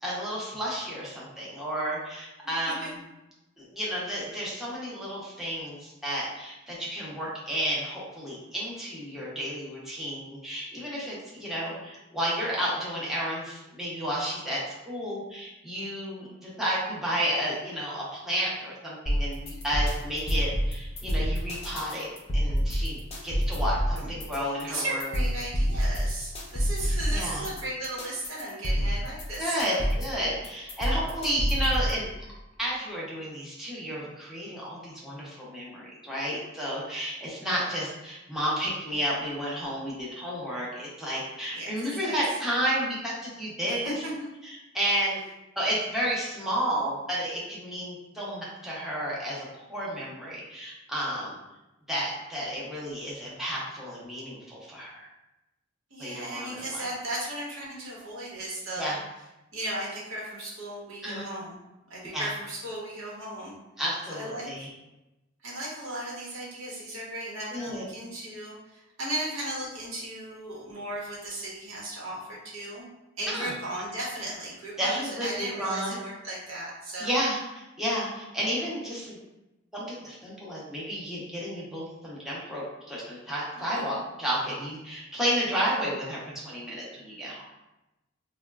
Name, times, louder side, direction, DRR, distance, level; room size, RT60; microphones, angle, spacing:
voice 1, 0.0-3.0 3.6-22.1 22.3-23.0 23.2-25.1 27.1-27.5 29.4-32.1 32.6-43.9 44.4-45.2 45.6-51.4 51.9-55.1 56.0-56.9 58.8-59.0 61.0-61.2 62.1-62.3 63.8-64.7 67.5-67.8 73.3-73.5 74.8-76.0 77.0-79.2 79.7-87.4, equal, ahead, -7 dB, 0.7 m, -32 dB
sound 1, 19.1-32.0, equal, 30° left, 0.6 m, -28 dB
voice 2, 24.4-29.8 41.5-42.1 43.6-44.3 55.9-58.9 59.5-61.6 61.9-63.6 64.1-64.7 65.4-72.9 73.2-77.2 83.7-83.8, right 1 dB, 85° right, -5 dB, 1.0 m, -36 dB
4.1 x 2.2 x 2.3 m, 0.98 s
head